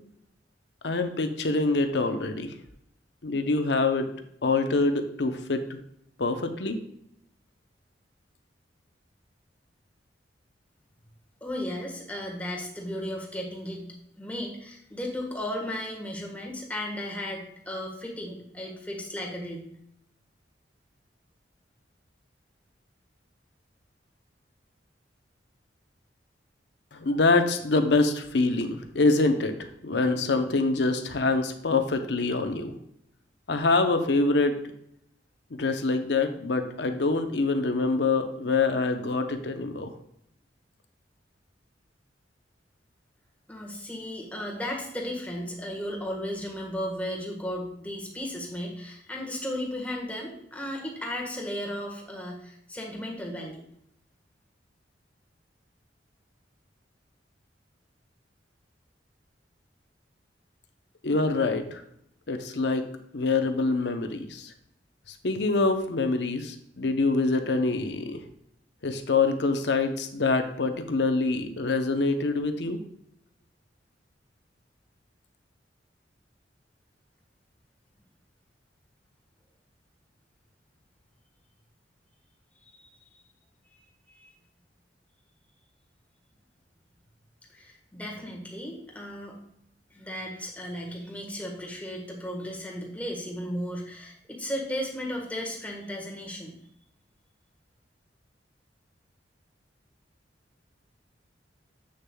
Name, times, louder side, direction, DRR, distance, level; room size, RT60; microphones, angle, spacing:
voice 1, 0.8-2.5 3.2-4.1 4.4-5.8 6.2-6.8 26.9-32.7 33.5-34.6 35.6-39.9 61.0-61.8 62.3-64.5 65.2-68.2 68.8-72.8, left 3 dB, 70° left, 7 dB, 0.7 m, -25 dB
voice 2, 11.4-13.9 14.2-19.7 43.5-53.6 82.7-83.2 84.1-84.3 87.5-89.4 89.9-96.5, left 1 dB, 10° left, -1 dB, 1.4 m, -35 dB
7.9 x 6.6 x 2.3 m, 0.74 s
head